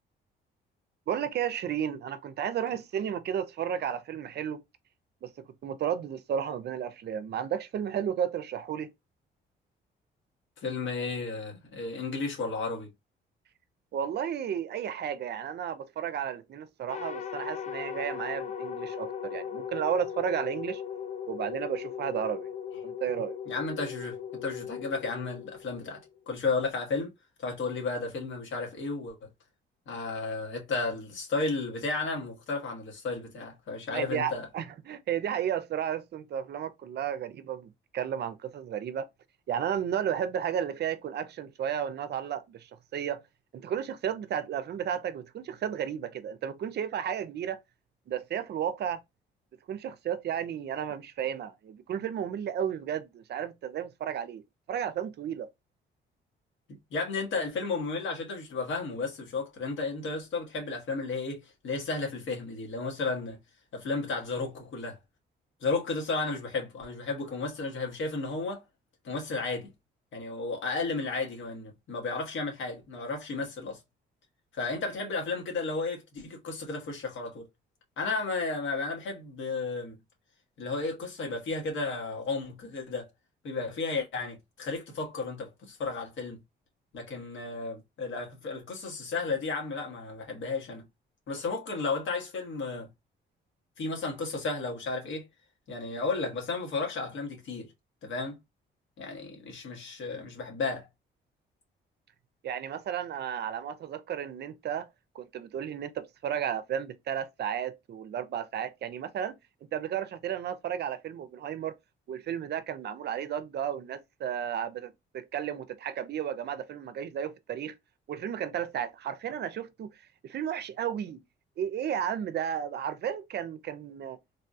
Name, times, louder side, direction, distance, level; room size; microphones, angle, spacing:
voice 1, 1.1-4.6 5.2-8.9 13.9-20.8 21.3-22.5 22.8-23.4 33.9-39.1 39.5-43.2 43.5-47.6 48.1-49.0 49.7-54.4 54.7-55.5 102.4-104.9 105.1-109.4 109.7-111.8 112.1-117.7 118.1-119.9 120.2-121.2 121.6-124.2, right 9 dB, 55° right, 0.5 m, -33 dB
voice 2, 10.6-12.9 23.5-27.1 27.4-29.3 29.9-34.5 56.9-63.4 63.7-65.0 65.6-68.6 69.0-69.7 70.1-73.8 74.5-77.5 78.0-80.0 80.6-83.1 83.4-86.4 86.9-90.8 91.3-92.9 93.8-95.3 95.7-97.7 98.0-98.4 99.0-100.9, left 3 dB, 75° left, 1.4 m, -33 dB
sound 1, 16.9-26.2, left 8 dB, 35° left, 0.5 m, -38 dB
3.4 x 2.3 x 2.5 m
cardioid pair, 90°, 20 cm